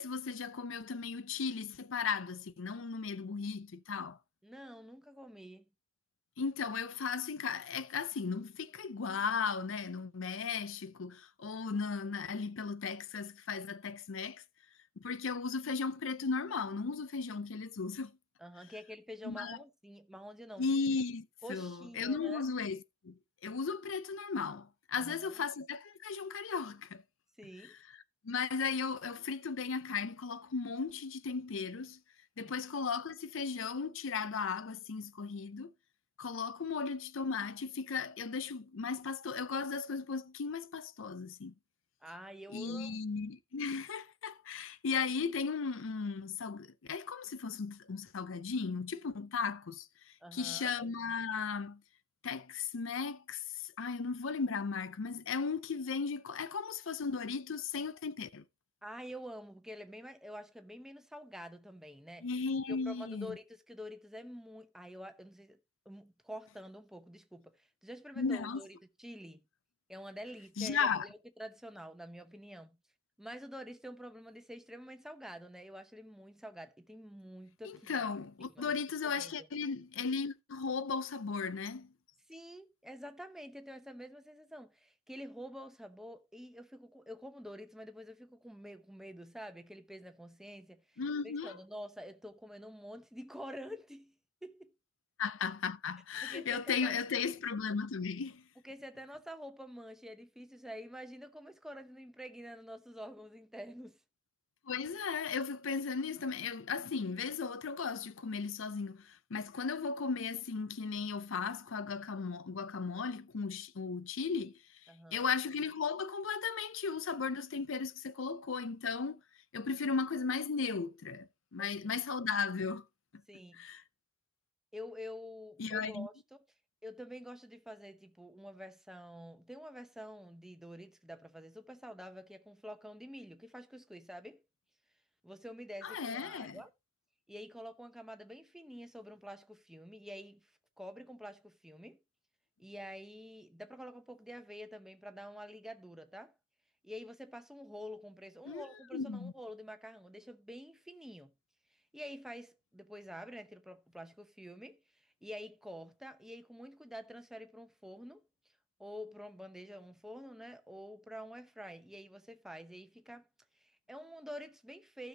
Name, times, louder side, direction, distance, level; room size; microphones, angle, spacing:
voice 1, 0.0-4.2 6.4-14.4 15.0-18.1 19.2-19.6 20.6-22.8 23.0-27.0 27.6-32.0 32.4-35.7 36.2-41.5 42.5-51.8 52.2-58.4 62.2-63.4 68.2-68.6 70.6-71.1 77.6-81.9 91.0-91.6 95.2-98.4 104.7-119.2 119.5-122.8 123.5-123.8 125.6-126.1 135.8-136.6 148.5-148.6 148.9-149.3, left 5 dB, 85° left, 0.6 m, -36 dB
voice 2, 4.4-5.7 18.4-20.7 21.4-22.4 25.0-25.4 27.4-27.7 32.4-32.6 42.0-42.9 50.2-50.7 58.8-62.3 62.7-65.6 65.9-69.4 69.9-72.8 73.2-77.9 78.6-78.7 79.0-79.3 82.3-94.1 94.4-94.7 96.2-96.9 98.6-104.0 114.9-115.3 121.6-122.0 123.3-123.7 124.7-126.4 126.8-134.4 135.2-136.7 137.3-140.4 140.8-142.0 142.6-146.3 146.8-151.3 151.9-158.2 158.8-163.3 163.6-165.1, equal, ahead, 0.8 m, -48 dB
15.0 x 6.1 x 2.8 m
head